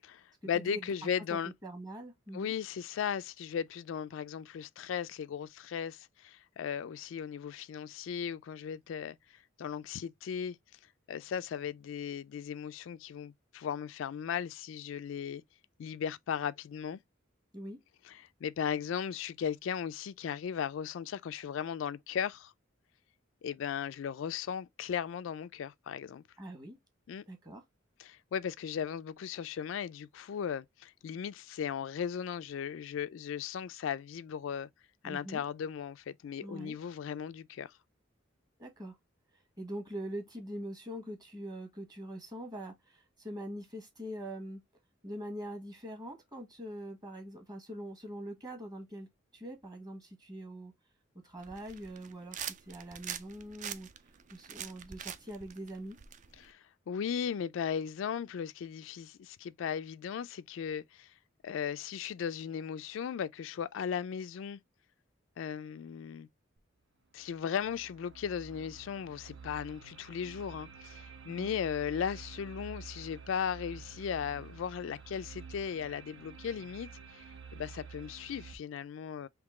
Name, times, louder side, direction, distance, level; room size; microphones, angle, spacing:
voice 1, 0.0-1.5 2.3-9.2 9.6-10.6 11.1-15.4 15.8-17.0 18.1-22.5 23.4-26.2 27.1-27.2 28.0-34.7 35.0-37.7 56.4-61.1 61.4-64.6 65.4-66.3 67.1-77.2 77.5-79.3, left 8 dB, 80° left, 0.3 m, -37 dB
voice 2, 0.5-0.9 1.3-2.5 17.5-17.8 26.4-26.8 27.3-27.6 35.0-35.4 36.4-36.8 38.6-38.9 39.6-44.6 45.0-49.1 49.3-50.7 51.2-53.9 54.3-56.0 71.3-71.5, right 1 dB, 20° right, 1.3 m, -43 dB
sound 1, 51.4-56.5, right 9 dB, 40° right, 0.4 m, -44 dB
sound 2, 66.6-66.7 67.2-78.5, right 5 dB, 85° right, 0.8 m, -50 dB
3.7 x 3.0 x 3.5 m
head